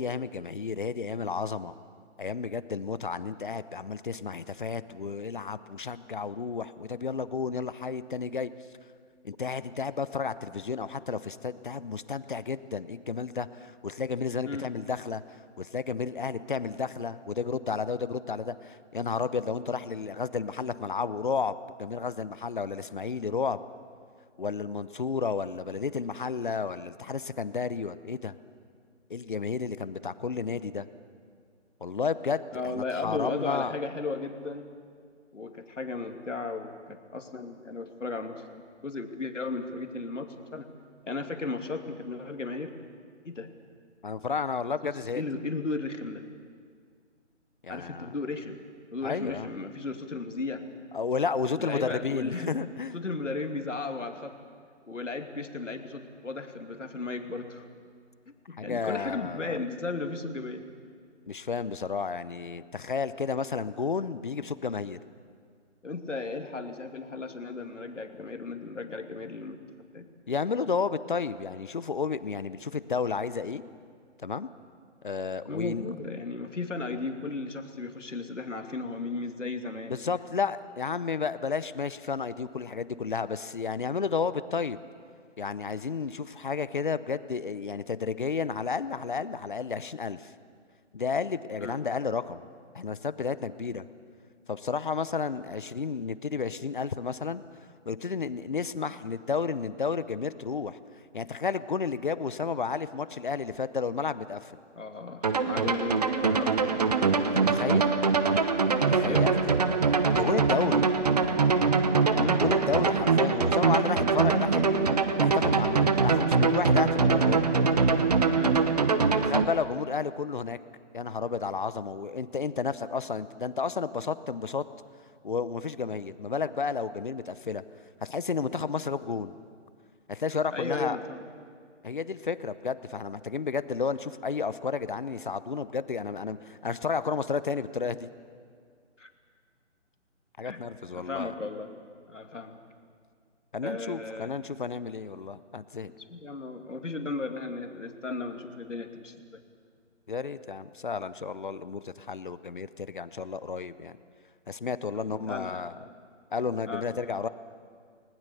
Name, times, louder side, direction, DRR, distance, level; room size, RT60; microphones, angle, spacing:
voice 1, 0.0-1.7 2.2-8.5 9.2-15.2 15.6-23.6 24.4-28.3 29.1-30.9 31.8-33.7 44.0-45.2 47.6-48.1 49.0-49.5 50.9-53.0 58.5-59.6 61.3-65.0 70.3-73.6 74.2-74.5 75.0-75.8 79.9-84.8 85.4-90.3 90.9-92.4 92.7-93.9 94.5-97.4 97.9-100.8 101.1-104.6 107.3-107.9 108.9-109.6 110.1-110.9 112.4-114.9 115.2-117.4 119.2-120.6 120.9-124.6 125.2-127.6 128.0-129.3 130.1-131.0 131.8-138.1 140.4-141.3 143.5-145.9 150.1-154.0 154.5-155.7 156.3-157.3, left 5 dB, 45° left, 15 dB, 0.8 m, -32 dB
voice 2, 32.5-34.7 35.3-38.5 38.8-40.7 41.1-42.7 43.2-43.5 44.8-46.2 47.7-48.6 48.9-50.6 51.6-52.5 52.9-54.3 54.8-57.6 58.5-60.6 65.8-69.6 69.9-70.1 75.5-80.0 91.6-91.8 104.7-106.8 108.9-109.4 112.2-112.5 118.4-118.6 130.5-131.3 139.0-139.1 140.4-140.6 140.9-141.8 142.1-142.6 143.6-144.3 145.9-149.4 154.9-155.6 156.7-157.1, left 3 dB, 85° left, 6 dB, 2.6 m, -35 dB
sound 1, 105.2-119.4, right 4 dB, 35° right, 0.9 m, -23 dB
29.5 x 19.0 x 6.9 m, 2.1 s
figure-of-eight pair, 165°, 36 cm